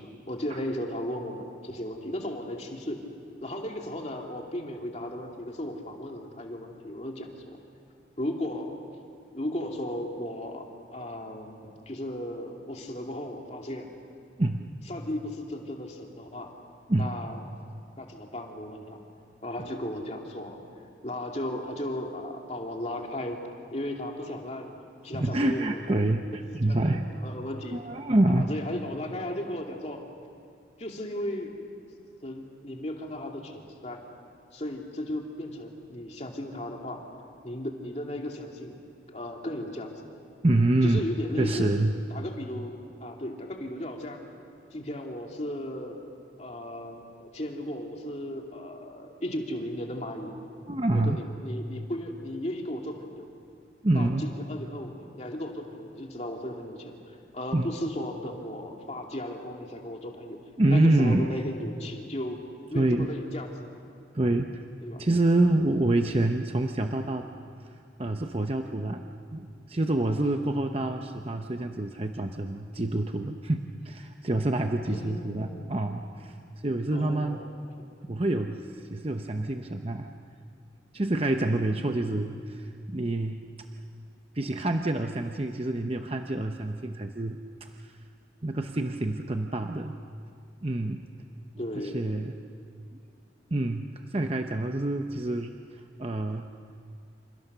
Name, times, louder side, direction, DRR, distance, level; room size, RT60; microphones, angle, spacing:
voice 1, 0.0-3.0 3.4-7.6 8.2-8.8 9.3-13.9 14.9-16.5 17.0-17.4 18.0-19.0 19.4-20.6 21.0-23.4 23.7-24.7 25.0-26.2 26.6-27.0 27.2-27.8 28.3-30.1 30.8-31.6 32.2-34.0 34.5-37.0 37.4-38.8 39.1-39.9 40.8-41.7 42.1-44.2 44.7-46.0 46.4-47.1 47.3-50.4 50.9-53.3 53.9-60.4 60.7-63.5 64.8-65.0 70.2-70.5 74.9-75.7 76.9-77.5 77.8-77.9 81.8-82.1 91.6-92.1, left 1 dB, 35° left, 1 dB, 2.7 m, -36 dB
voice 2, 25.1-27.0 27.7-28.5 40.4-41.0 41.4-41.9 50.7-51.2 53.8-54.2 57.5-57.7 60.6-61.3 62.7-63.1 64.1-64.5 65.0-67.3 67.6-67.7 68.0-69.0 69.3-76.4 76.6-77.4 78.1-80.1 80.9-83.4 84.3-87.9 88.4-90.0 90.6-91.0 91.7-92.4 93.5-96.5, right 2 dB, 30° right, 5 dB, 0.8 m, -27 dB
28.0 x 27.5 x 6.8 m, 2.3 s
head